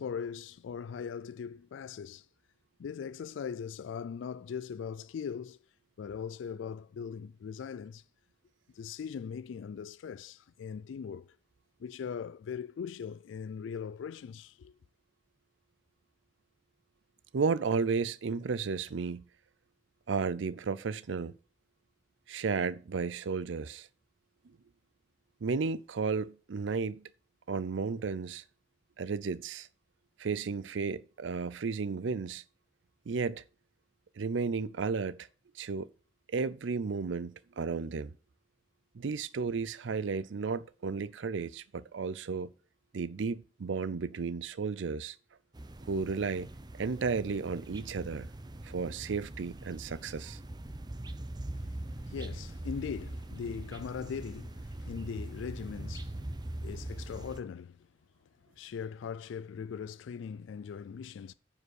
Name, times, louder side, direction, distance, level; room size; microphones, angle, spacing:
voice 1, 0.0-2.3 2.8-5.6 6.0-8.0 8.8-11.3 11.8-14.7 51.6-51.8 52.1-56.2 56.6-57.9 58.6-61.3, left 6 dB, 80° left, 0.3 m, -40 dB
voice 2, 17.3-19.2 20.1-21.3 22.3-23.9 25.4-27.1 27.5-28.4 29.0-29.7 30.2-32.4 33.1-33.4 34.2-35.3 35.6-35.9 36.3-38.1 38.9-42.5 42.9-45.2 45.9-48.3 48.6-50.4, right 5 dB, 80° right, 0.5 m, -33 dB
sound 1, 45.5-57.4, right 1 dB, 20° right, 0.7 m, -42 dB
9.6 x 5.1 x 6.3 m
head